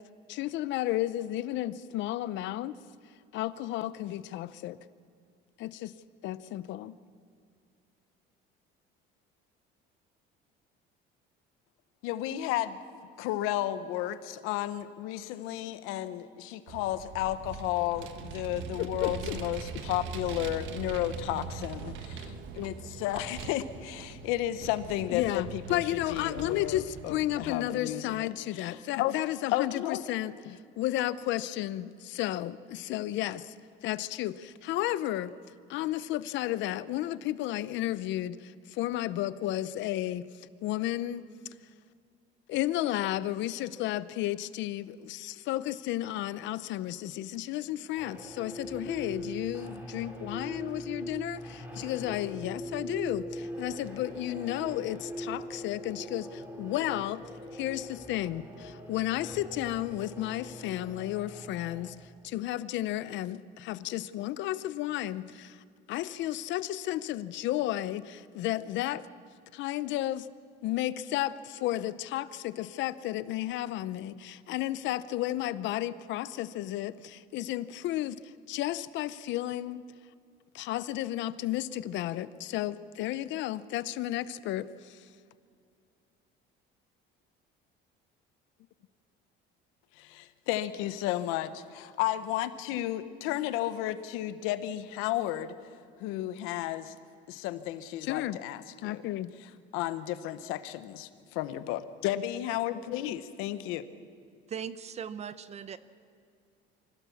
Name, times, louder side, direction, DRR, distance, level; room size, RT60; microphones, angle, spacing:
voice 1, 0.3-2.7 3.3-4.8 5.6-5.9 6.2-6.9 18.8-19.4 25.1-33.5 33.8-35.3 35.7-40.3 40.6-41.2 42.5-57.2 57.5-62.0 62.2-65.6 65.9-69.0 69.5-70.3 70.6-78.2 78.5-79.8 80.5-85.0 98.0-98.4 98.8-99.3, left 14 dB, 60° left, 16 dB, 0.7 m, -33 dB
voice 2, 12.0-12.8 13.2-29.1 29.5-30.0 30.5-30.6 90.0-95.5 96.0-96.9 97.3-99.0 99.7-103.8, left 13 dB, 85° left, 12 dB, 1.1 m, -33 dB
Vehicle, 16.7-27.6, right 6 dB, 65° right, 1.5 m, -41 dB
sound 1, 47.9-61.9, equal, 10° right, 3.4 m, -41 dB
voice 3, 104.5-105.8, right 8 dB, 30° right, 15 dB, 0.7 m, -39 dB
25.0 x 16.0 x 7.1 m, 2.3 s
cardioid pair, 145°, 21 cm